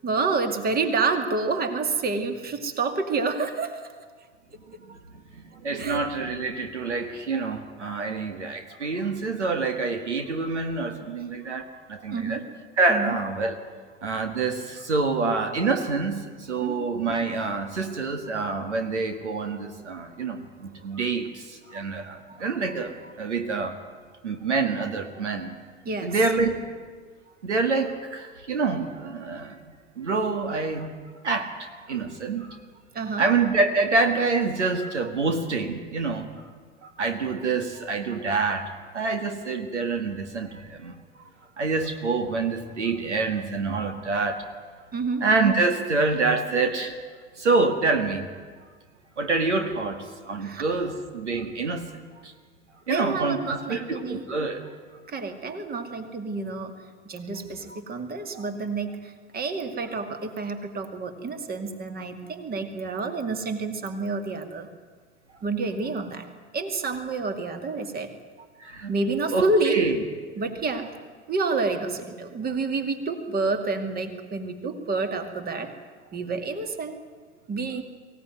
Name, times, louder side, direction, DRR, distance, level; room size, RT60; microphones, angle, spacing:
voice 1, 0.0-3.9 5.8-6.0 12.1-12.5 12.9-13.1 16.6-16.8 20.8-20.9 25.8-26.2 32.9-33.3 44.9-45.3 50.4-50.7 52.9-54.3 55.1-64.7 65.4-66.3 66.5-68.1 68.9-69.8 70.4-70.9 71.3-75.7 76.1-77.0 77.5-77.8, right 3 dB, 25° right, 8 dB, 2.3 m, -29 dB
voice 2, 4.7-5.0 5.3-12.4 12.8-13.5 14.0-23.8 24.2-25.6 26.0-26.7 27.4-29.6 30.0-30.9 31.2-32.6 33.2-36.3 36.8-38.7 38.9-41.0 41.6-44.4 45.2-47.0 47.4-48.3 49.2-52.3 52.9-54.6 57.7-57.8 58.3-58.5 68.6-68.9 69.3-70.0, right 3 dB, 75° right, 7 dB, 1.9 m, -26 dB
23.5 x 17.0 x 9.4 m, 1.5 s
figure-of-eight pair, 80°, 35 cm